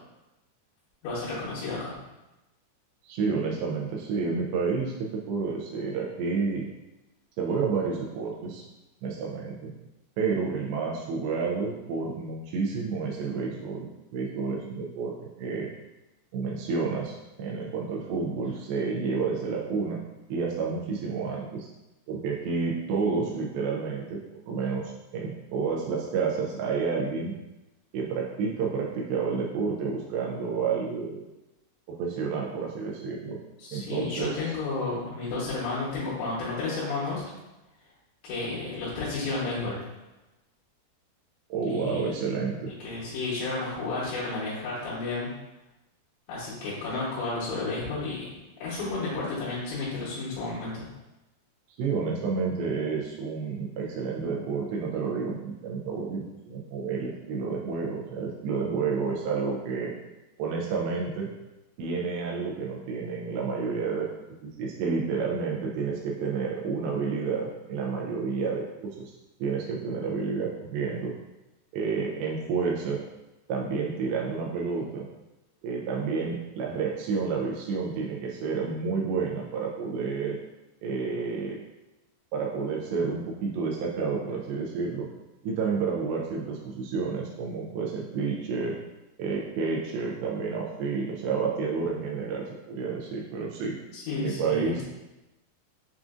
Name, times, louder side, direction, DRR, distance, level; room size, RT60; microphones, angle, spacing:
voice 1, 1.0-1.9 33.6-37.2 38.2-39.8 41.7-42.1 42.8-45.3 46.3-48.3 48.6-50.9 93.9-94.8, left 3 dB, 80° left, -9 dB, 3.2 m, -32 dB
voice 2, 3.0-6.7 7.4-8.6 9.0-9.7 10.2-15.7 16.3-20.0 20.3-21.7 22.1-24.2 24.5-27.4 27.9-31.2 31.9-33.4 33.7-34.5 41.5-42.7 51.8-59.9 60.4-61.3 61.8-69.0 69.4-71.1 71.7-73.0 73.5-75.1 75.6-80.4 80.8-81.6 82.3-85.1 85.4-88.8 89.2-93.8 94.2-94.8, right 5 dB, 90° right, -2 dB, 2.1 m, -30 dB
7.1 x 2.4 x 2.4 m, 1.0 s
omnidirectional pair, 5.0 m